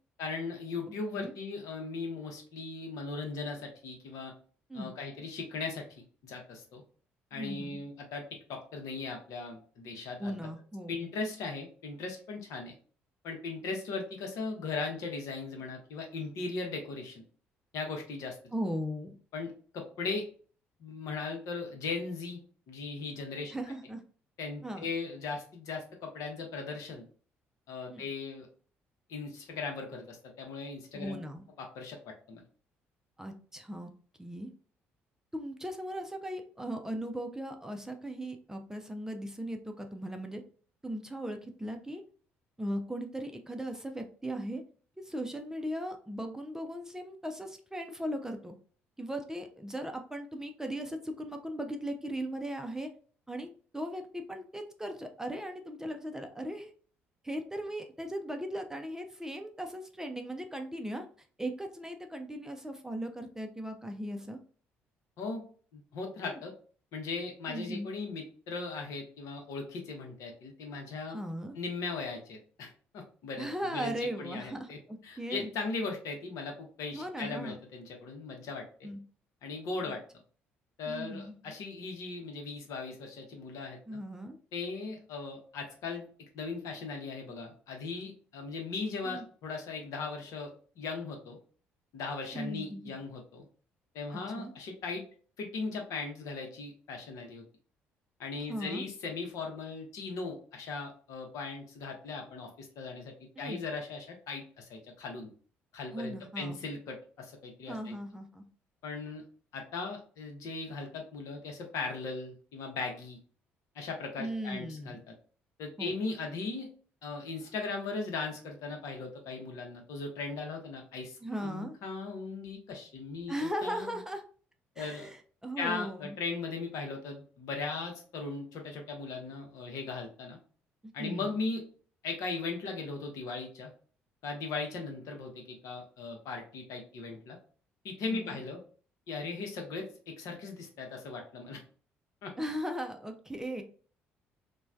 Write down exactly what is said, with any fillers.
कारण YouTubeवरती अ, मी मोस्टली मनोरंजनासाठी किंवा अ, हं. काहीतरी शिकण्यासाठी जात असतो हं, हं. आणि आता TikTok तर नाहीये आपल्या देशात हो ना. अर्थातच. हो. Pinterest आहे. Pinterest पण छान आहे. पण Pinterestवरती कसं घरांच्या डिझाईन्स म्हणा किंवा इंटिरियर डेकोरेशन ह्या गोष्टी जास्त दिसतात. हो. पण कपडे म्हणाल तर जेन झी जी ही जनरेशन आहे, हां. त्यांचे जास्तीत जास्त कपड्यांचं प्रदर्शन अ, हं. ते Instagramवर करत असतात. त्यामुळे हो Instagram ना. खूप आकर्षक वाटतं मला. अच्छा, ओके. तुमच्यासमोर असा काही अ, अनुभव किंवा असा काही अ, प्रसंग दिसून येतो का तुम्हाला? म्हणजे तुमच्या ओळखीतला, की अ, कोणीतरी एखादा असा व्यक्ती आहे, की सोशल मीडिया बघून-बघून सेम तसंच ट्रेंड फॉलो करतो किंवा ते जर आपण तुम्ही कधी असं चुकून-माकून बघितलंय, की रीलमध्ये आहे आणि तो व्यक्ती पण तेच करतोय. अरे! आणि तुमच्या लक्षात आलं, अरे! हे तर मी त्याच्यात बघितलं होतं आणि हे सेम तसंच ट्रेंडिंग म्हणजे कंटिन्यू हां. एकच नाही तर कंटिन्यू असं फॉलो करतंय किंवा काही असं? हो, होत हं. राहतं. म्हणजे हं, माझे जे हं. कोणी मित्र आहेत किंवा ओळखीचे म्हणता येतील, ते माझ्या हां. निम्म्या वयाचे आहेत. बरेच बरेच जे अरे कोणी वाह! आहेत ते. म्हणजे ओके. चांगली गोष्ट आहे ती. मला खूप काही हो ना. शिकायला हां. मिळतं त्यांच्याकडून, मज्जा वाटते हं. आणि गोड वाटतं. अच्छा. हं, तर हं, हं. अशी ही जी म्हणजे वीस बावीस वर्षाची मुलं आहेत ना, हां. ते अ, आजकाल एक नवीन फॅशन आली आहे बघा. आधी अ, म्हणजे मी जेव्हा हं. थोडासा एक दहा वर्ष यंग होतो, दहा हं, हं, वर्षांनी हं, हं. यंग होतो, तेव्हा अच्छा. अशी टाईट फिटिंगच्या पॅन्ट्स घालायची फॅशन आली होती. आणि हां. जरी सेमी फॉर्मल चिनो अशा अ, पॅन्ट्स घातल्या आपण ऑफिसला जाण्यासाठी, त्याही हं. जराशा अशा टाईट असायच्या खालून, हो खालपर्यंत ना. हां. पेन्सिल कट असं काहीतरी हां, हां, असायचं. हां, हां. पण आता अ, जे घालतात मुलं ते असं पॅरलल किंवा बॅगी अशा प्रकारच्या पॅन्ट्स हम्म. घालतात. तर ते हो. मी आधी अ, Instagramवरच डान्स करताना पाहिलं होतं काही मुलांना. तो जो ट्रेंड आला होता ना, आईस्क्रीम हां. खाऊंगी कश्मीरी जाऊंगी. तर त्या अ, हो. ट्रेंडमध्ये मी पाहिलं होतं बऱ्याच तरुण छोट्या-छोट्या मुलांना अ, हे घालताना. आणि मग हं. मी एका इव्हेंटला गेलो होतो दिवाळीच्या. का दिवाळीच्या नंतर बहुतेक एका अ, पार्टी टाइप इव्हेंटला. तिथे मी हां. पाहिलं, की अरे, हे सगळेच एकसारखेच दिसतायत असं वाटलं मला. ओके.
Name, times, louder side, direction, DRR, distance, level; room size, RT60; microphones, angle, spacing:
voice 1, 0.2-4.3 4.7-5.8 6.2-6.8 7.3-8.2 8.5-10.3 10.9-12.7 13.2-17.2 17.7-18.4 19.3-20.3 20.8-22.4 22.7-23.5 24.4-27.0 27.7-28.5 29.1-31.2 31.6-32.4 65.2-65.4 65.7-66.5 66.9-71.2 71.6-78.9 79.4-80.0 80.8-84.0 84.5-86.1 86.3-90.5 90.8-91.4 91.9-93.4 93.9-95.0 95.4-97.4 98.2-105.3 105.7-108.0 108.8-109.2 109.5-113.2 113.7-115.0 115.6-116.7 117.0-124.0 124.8-125.1 125.6-130.4 130.9-131.7 132.0-133.7 134.2-137.4 137.8-138.6 139.1-141.6 142.2-142.3, left 4 dB, 65° left, 2 dB, 0.8 m, -38 dB
voice 2, 7.3-7.8 10.2-10.9 18.5-19.2 23.5-24.0 24.6-24.9 27.9-28.0 30.9-31.4 33.2-33.9 34.2-34.5 35.3-40.4 40.8-42.0 42.6-44.6 45.0-48.5 49.0-52.9 53.3-56.7 57.2-61.0 61.4-64.4 66.2-66.4 67.5-67.9 71.1-71.6 73.4-75.5 76.9-77.6 78.8-79.0 80.9-81.4 83.9-84.4 89.0-89.2 92.3-93.0 94.1-94.5 98.5-98.8 103.4-103.6 105.9-106.6 107.7-108.4 114.2-115.0 115.8-115.9 121.2-121.7 123.3-124.2 124.8-126.1 130.8-131.3 138.1-138.4 142.4-143.6, equal, 10° right, 5 dB, 0.5 m, -38 dB
3.1 x 2.2 x 2.4 m, 0.43 s
hypercardioid pair, 50°, 6 cm